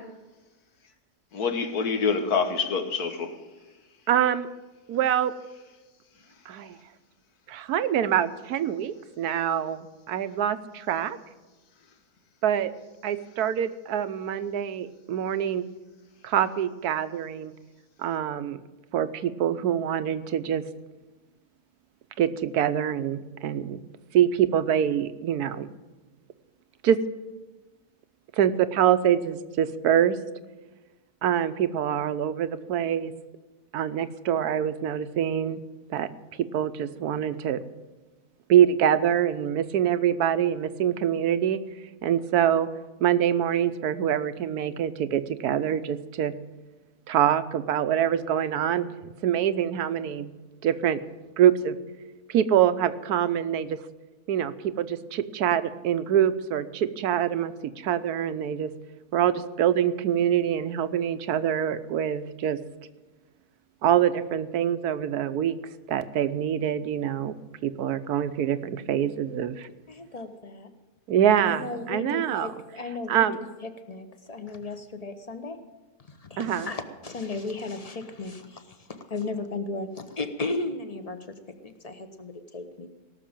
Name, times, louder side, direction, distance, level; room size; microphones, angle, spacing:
voice 1, 1.3-3.4, left 5 dB, 80° left, 1.7 m, -26 dB
voice 2, 4.1-4.5 4.9-5.3 6.5-6.8 7.5-11.2 12.4-12.7 13.0-15.6 16.2-17.5 18.0-18.6 18.9-20.7 22.2-23.8 24.1-25.7 26.8-27.0 28.4-30.2 31.2-33.1 33.7-35.6 35.9-36.1 36.4-37.6 38.5-41.6 42.0-42.7 43.0-46.3 47.1-50.3 50.6-51.0 51.4-51.8 52.3-53.8 54.3-58.7 59.1-62.6 63.8-65.6 65.9-67.4 67.6-69.7 71.1-72.5 73.1-73.4 76.4-76.7, right 10 dB, 90° right, 1.2 m, -25 dB
voice 3, 69.9-70.7 71.4-75.6 76.1-81.2 81.6-82.9, left 3 dB, 30° left, 0.9 m, -35 dB
17.5 x 6.7 x 8.9 m
omnidirectional pair, 1.6 m